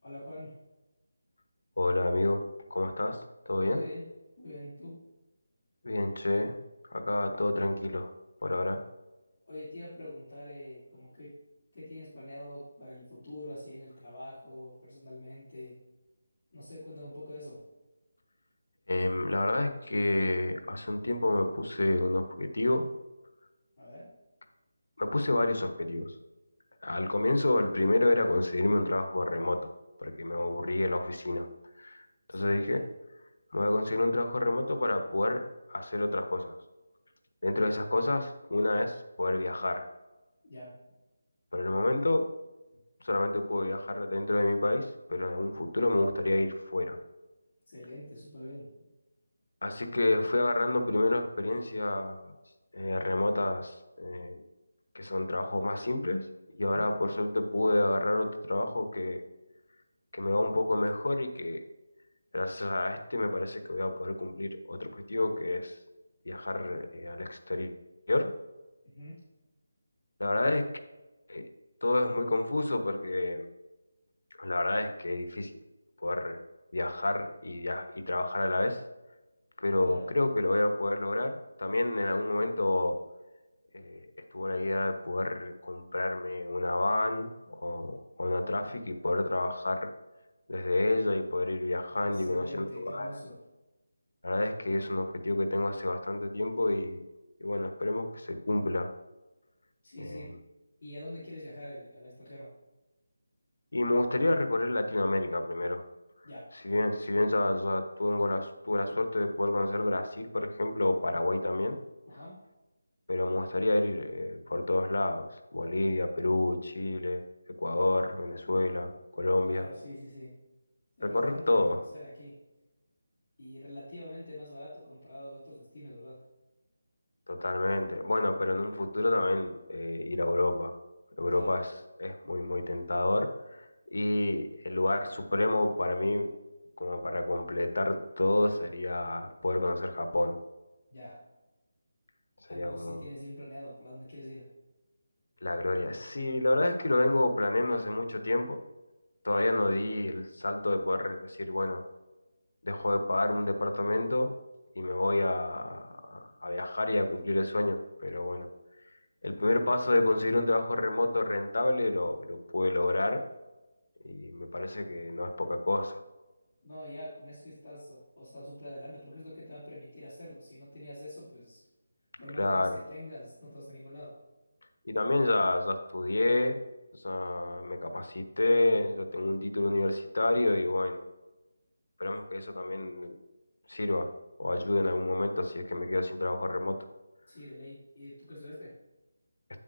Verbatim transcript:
Hola Juan, Hola amigo, ¿cómo estás? ¿Todo ¿todo bien? bien? Bien, ¿y tú? Bien, che, acá todo tranquilo por ahora. Oye, te iba a preguntar, eh, como que, ¿qué tienes planeado para el futuro, así en el trabajo, personalmente? No sé, cuéntame un poco de eso. Em, la verdad es que hace un tiempo me puse un objetivo, A ver, me puse varios objetivos. Al comienzo el primero era conseguirme un trabajo remoto, porque me aburría en la oficina. Entonces sí, dije, sí. me voy a conseguir un trabajo remoto para poder hacer otras cosas. Dentro de esas cosas, una es poder viajar. Ya, Por el momento solamente puedo viajar dentro de mi país, pero en un futuro me gustaría ir fuera. excelente, súper bien. Así que fui agarrando primero experiencias eh, remotas eh, que son trabajos más simples y ahora Ujú. por suerte pude agarrar otro trabajo que, que me va un poco mejor y que gracias a este me parece que voy a poder cumplir otro objetivo que es viajar eh, al exterior. Ujú. La verdad es que eh, todo es muy confuso porque la verdad es que es difícil poder viajar y, via- y trabajar a la vez, pero Claro, creo que lo voy a poder lograr. También en algún momento eh, estuvo la idea de poder comprarme una van o, o una Traffic y poder trabajar desde ella y poder ir viajando y conociendo excelente, qué lugares. hermoso. La verdad es que es un objetivo que tengo hace bastante tiempo y, y bueno, esperemos que se cumpla. Sí, Eh, sí. ¿Y a dónde quieres viajar al, al extranjero? y me gustaría recorrer Latinoamérica primero. Ya, Si bien, si bien ya, ya tengo la, tuve la suerte de poder conocer Brasil, por ejemplo, o Paraguay también, ajá, pero me gustaría ir eh, por todos lados: Bolivia, Perú, Chile, Ecuador, Venezuela, Colombia, claro, sí, sí, sí. Es recorrer bastante para todo. conocer aquí. Y relativamente más barato comparado a otros destinos, ¿verdad? Totalmente. Bueno, pero en un futuro también eh, ir a Europa. Europa Claro, es, es muy, muy tentador y el lugar supremo para mí, como para completar todo, sería poder conocer Japón. ya. Sería Algo sí como tienes bien planeado, ¿para dónde quieres ir? la gloria. Sí, la verdad es que lo vengo planeando hace mucho tiempo. Todavía no di el salto de poder decir, bueno, dejo de pagar un departamento y me voy a, a viajar y a cumplir el sueño. Pero bueno, el primer paso de conseguir un trabajo remoto rentable lo, lo pude lograr y me parece que no es poca cosa. No, ya con eso estás, o sea, súper adelante, porque es lo que te va a permitir hacerlo. Si no tenías eso, pues, por más ganas que Claro. tengas, no te vas a ningún lado. Y también ya, ya estudié, o sea, me capacité, ya tengo un título universitario y bueno, esperemos que eso también sirva o ayude en algún momento si es que me quedo sin trabajo remoto. Sí, de ley. ¿Y tú qué estudiaste?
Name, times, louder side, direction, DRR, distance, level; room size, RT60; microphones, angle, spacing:
voice 1, 0.0-0.6 3.6-4.1 4.4-5.0 9.5-11.4 11.7-15.8 16.5-17.6 23.8-24.1 32.3-32.8 40.4-40.8 47.7-48.7 56.7-56.9 68.9-69.2 79.8-80.2 91.9-93.4 99.8-100.4 100.8-102.5 106.2-106.5 112.1-112.4 119.4-120.3 121.0-122.3 123.4-126.2 131.3-131.6 140.9-141.2 142.4-144.5 166.6-171.6 172.2-174.2 187.3-188.8, left 1 dB, 30° left, -12 dB, 2.9 m, -45 dB
voice 2, 1.8-2.4 2.7-3.8 5.8-6.5 6.9-8.1 8.4-8.8 18.9-22.8 25.0-26.2 26.8-29.6 30.0-31.5 31.8-32.8 33.5-35.4 35.7-36.6 37.4-39.9 41.5-42.3 43.0-47.0 49.6-52.3 52.7-54.4 54.9-56.2 56.6-59.2 60.1-61.6 62.3-65.8 66.2-67.7 68.1-68.3 70.2-70.7 71.3-71.4 71.8-73.5 74.4-75.5 76.0-76.4 76.7-78.8 79.6-83.0 83.7-84.1 84.3-89.9 90.5-93.1 94.2-97.0 97.4-98.9 100.0-100.3 103.7-105.8 106.6-111.8 113.1-117.2 117.6-119.7 121.1-121.8 127.3-130.8 131.2-131.7 132.0-136.3 136.8-140.4 142.5-143.0 145.4-148.6 149.2-151.8 152.6-154.3 154.7-158.5 159.2-163.2 164.0-166.0 172.4-172.8 174.8-176.6 177.0-181.0 182.0-183.1 183.7-184.1 184.4-186.8, left 2 dB, 75° left, 7 dB, 1.0 m, -29 dB
9.3 x 7.3 x 2.7 m, 1.1 s
figure-of-eight pair, 175°, 0 cm